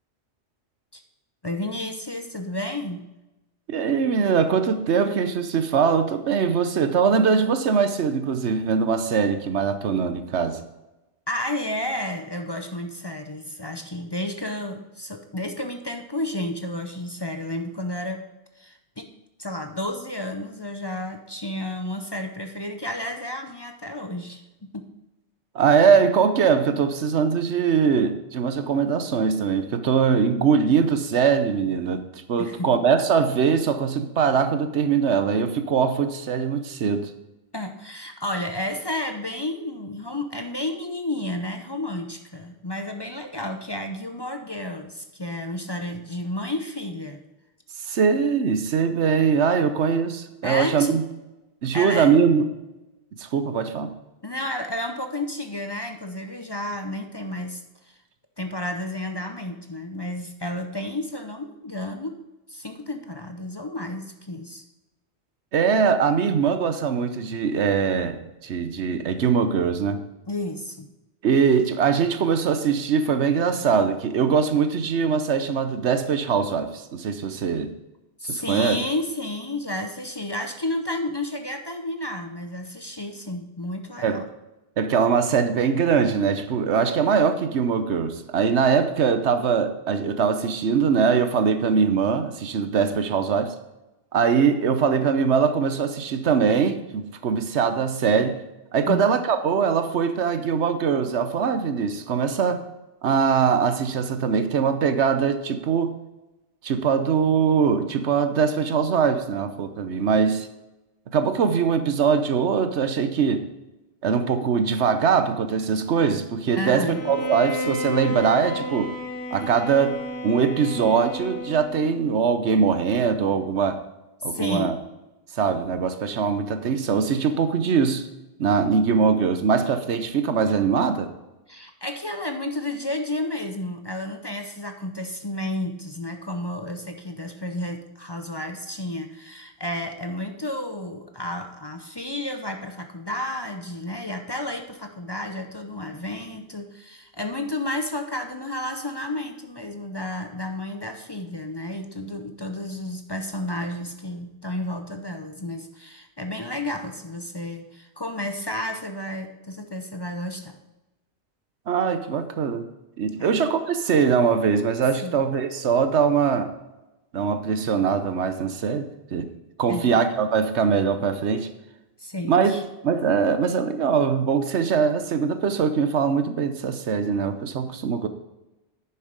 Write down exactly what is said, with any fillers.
Oi, Vinícius, tudo bem? E aí, menina, quanto tempo que a gente não se fala? Eu tô bem, e você? Tava lembrando de você mais cedo, inclusive, vendo uma série aqui, maratonando em casa. Ah, é? Eu gosto muito de séries. Acho que desde que eu, sou- desde que eu me entendo por gente, eu gosto de série. Eu lembro quando eu era, pe- sei lá, doze anos, eu já tinha uma série preferida, que aliás é a minha até hoje. Ah, é? E qual que é? Porque eu tô precisando de, de umas recomendações também, porque eu tô engolindo série, menina. Tipo, eu começo a ver e só consigo parar quando eu termino ela. Aí eu fico órfão de série muito cedo. É. Olha, essa é bem, rom- é bem menininha, né? Romântica, mas é bem legal, que é a Gilmore Girls, que é uma história de mãe e filha. Sei, sei bem. Ah, eu conheço. É Ela chama... anti... Ela Jura, a é minha... Desculpa, pode falar. Não, ela é um pouco antiga, né? Inclusive já nem tem mais temporadas em andamento, né? Mas ela tem, se eu não me engano, cinco temporadas ou mais do que isso. É, a minha irmã gosta muito de, é, de, de é Gilmore Girls, né? Isso. E tipo, a gente começou a assistir, foi bem engraçado, que eu gosto muito de uma série chamada Desperate Housewives. Não sei se você, se você conhece. Sim, sim, já assisti. Acho que não, ter- não cheguei a terminar, mas assisti, sim. Muito É, legal. é porque ela é uma série bem grande, né? Tipo, eu acho que é maior que Gilmore Girls. Aí na época eu tava, eu tava assistindo, né? E eu falei pra minha irmã, assistindo Desperate Housewives. Aí eu falei pra minha irmã, ela começou a assistir também, ficou viciada na série. Aí quando ela Uhum. acabou, ela foi pra Gilmore Girls. Ela falou, ah, Vinícius, começa a assistir essa também, que tem uma pegada tipo, tipo a do, tipo a Desperate Housewives, né? Ela falou pra mim, mas acabou que eu vi um episódio ou outro, achei que era um pouco devagar para acontecer as coisas, porque Desperate Aham. Housewives, se você lembrar, é tipo, a cada um episódio já tem ou alguém morrendo, ou alguma, alguma, Sim. sabe, negócio para chamar muita atenção. Eu senti um pouco disso na em Gilmore Girls. Mais pra frente fica mais animada? É que ela é muito do dia a dia mesmo. Ela não tem esses acontecimentos, né? Como eu sei que Desperate Housewives tinha. É, é muito. A, a filha vai para a faculdade, né? E até ela ir para a faculdade é todo um evento. É muito mais focado no relacionamento mesmo da, da mãe e da filha, né? E tudo, todos os personagens que estão em volta delas. Mas é bem legal. Se você começar, você vai. Com certeza você vai gostar. Ai, que bacana. E eu já comecei, né, uma vez, mas acho que Sim. talvez só dar uma, dar uma pressionada mais na série, de confiar que ela vai ficar melhor pra frente. Sim. Mas, mas, é, mas é legal. Bom que você já é a segunda pessoa que me fala muito bem dessa série, né? O pessoal costuma gostar.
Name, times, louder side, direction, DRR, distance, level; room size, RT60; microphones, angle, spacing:
voice 1, 1.4-3.1 11.3-18.2 18.6-19.1 19.4-24.4 24.7-24.8 32.4-32.7 37.5-47.2 50.4-50.9 51.7-52.1 54.2-58.0 58.4-62.2 62.5-64.6 70.3-70.9 78.2-84.2 98.9-99.1 116.6-117.0 124.2-124.8 131.5-160.6 163.2-163.4 165.0-165.2 169.7-170.0 172.0-172.6, left 1 dB, 25° left, 6 dB, 0.7 m, -31 dB
voice 2, 3.7-10.6 25.5-37.1 47.8-51.0 51.6-52.4 53.2-53.9 65.5-70.0 71.2-77.7 78.2-78.8 84.0-84.2 84.8-93.5 94.1-98.4 98.7-102.6 103.0-105.9 106.6-110.5 111.1-113.4 114.0-118.9 119.3-123.8 124.2-124.8 125.3-128.1 128.4-131.1 161.7-162.7 163.0-166.5 167.1-169.3 169.6-171.5 172.2-178.1, right 6 dB, 85° right, 10 dB, 1.2 m, -22 dB
Bowed string instrument, 116.9-122.0, left 1 dB, 70° left, 2.1 m, -32 dB
10.0 x 7.1 x 5.2 m, 1.0 s
omnidirectional pair, 1.1 m